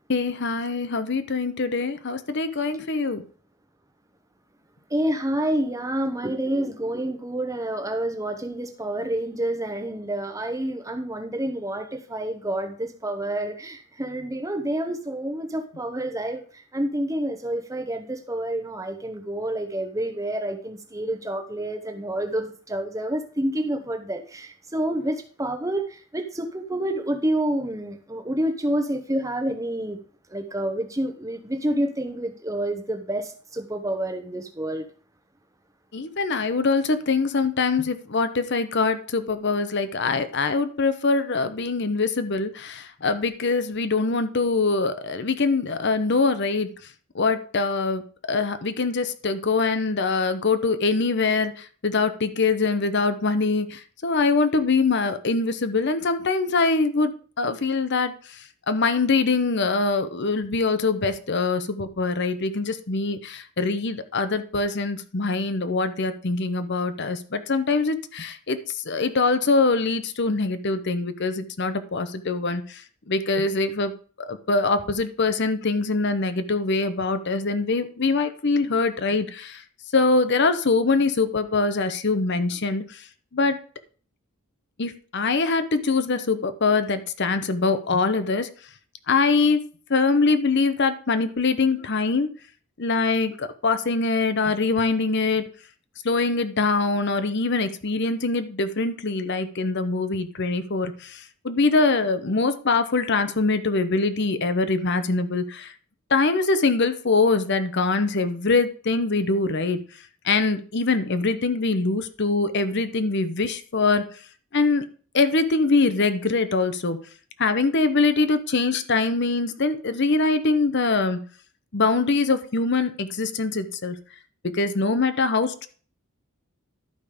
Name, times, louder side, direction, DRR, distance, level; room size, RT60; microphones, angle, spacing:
voice 1, 0.1-3.2 35.9-46.7 47.1-48.0 48.3-72.8 73.1-73.9 74.2-79.6 79.9-83.0 83.3-83.6 84.8-88.5 89.1-92.3 92.8-95.5 96.0-105.7 106.1-109.8 110.2-114.0 114.5-114.8 115.1-117.0 117.4-121.2 121.7-124.0 124.5-125.7, left 3 dB, 50° left, 11 dB, 0.8 m, -23 dB
voice 2, 4.9-16.4 16.7-30.0 30.3-34.9, right 1 dB, 15° right, 7 dB, 1.0 m, -28 dB
12.0 x 5.2 x 5.0 m, 0.41 s
head